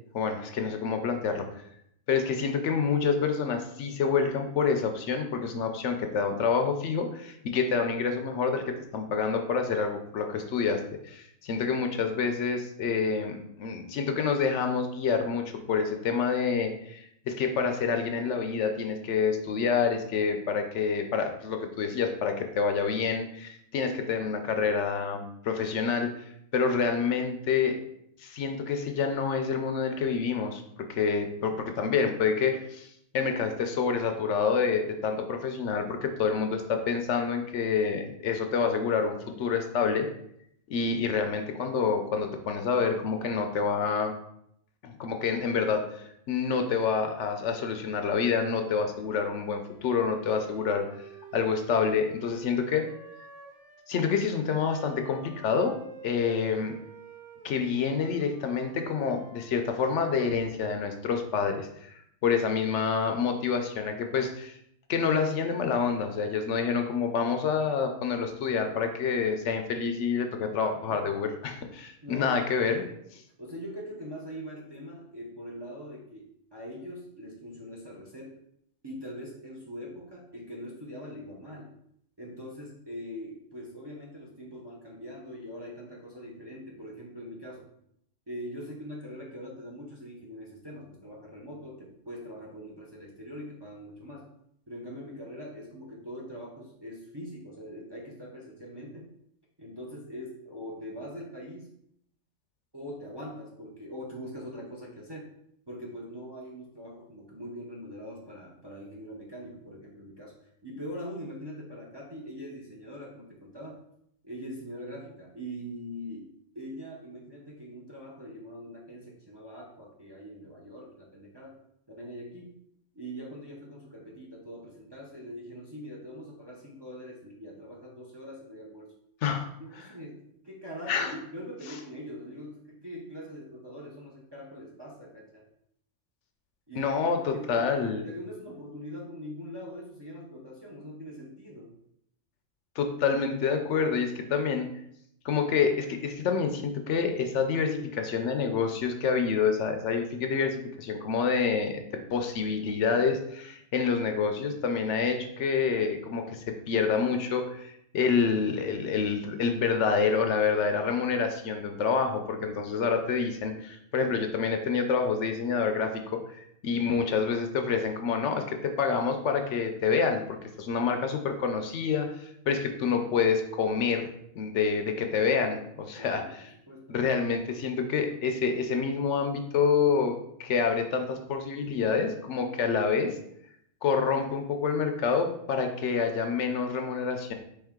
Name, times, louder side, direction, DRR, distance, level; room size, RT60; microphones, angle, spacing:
voice 1, 0.1-1.6 2.1-27.8 28.2-32.9 33.1-40.1 40.7-44.1 44.8-46.0 46.3-50.9 51.3-52.9 53.9-55.8 56.0-56.7 57.4-64.6 64.9-72.8 129.2-129.5 130.9-131.1 136.7-138.0 142.8-144.7 145.2-174.1 174.4-176.2 176.9-183.2 183.8-187.3, left 5 dB, 70° left, 6 dB, 0.9 m, -27 dB
Wind instrument woodwind instrument, 48.1-53.9 54.5-61.0, right 4 dB, 10° right, 1.0 m, -50 dB
voice 2, 72.0-72.8 73.4-78.3 78.8-81.7 82.2-87.7 88.3-94.3 94.7-99.1 99.6-101.7 102.7-105.3 105.7-110.3 110.6-113.8 114.2-116.2 116.5-121.5 121.9-122.6 122.9-128.9 129.6-130.2 130.4-135.4 136.7-136.9 137.3-141.7 172.5-173.0 175.9-176.3 176.7-177.1, equal, 25° right, -3 dB, 0.6 m, -42 dB
4.4 x 3.3 x 3.6 m, 0.72 s
omnidirectional pair, 1.3 m